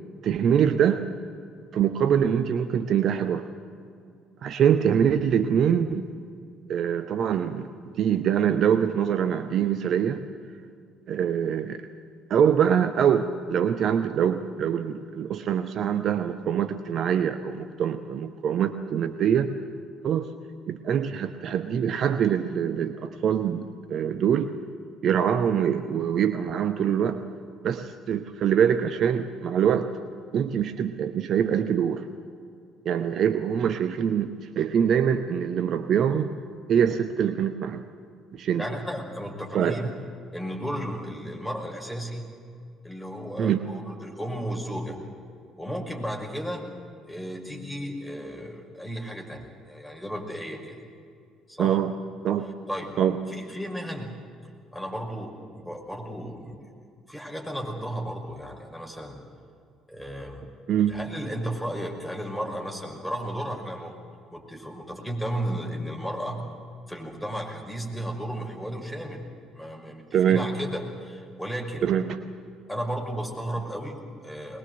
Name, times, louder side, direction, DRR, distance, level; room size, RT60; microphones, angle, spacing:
voice 1, 0.2-1.0 1.7-3.5 4.4-6.1 6.7-7.7 8.0-10.2 11.1-11.8 12.3-19.5 20.0-20.3 20.7-24.5 25.0-27.2 27.6-29.9 30.3-32.0 32.8-36.3 36.7-37.8 38.3-38.6 39.5-39.8 43.4-43.6 51.6-52.0 52.2-52.4 53.0-53.2 60.7-60.9 70.1-70.5 71.8-72.2, right 8 dB, 50° right, 8 dB, 0.9 m, -24 dB
voice 2, 38.6-39.9 40.3-42.3 42.8-45.0 45.6-46.7 47.1-50.8 51.5-51.8 52.7-52.9 53.3-54.1 54.7-56.6 57.1-59.2 59.9-60.5 60.9-64.0 64.3-66.4 66.9-69.3 69.5-71.9 72.7-74.6, equal, ahead, 0 dB, 5.6 m, -34 dB
21.5 x 20.5 x 8.0 m, 2.4 s
figure-of-eight pair, 50°, 0 cm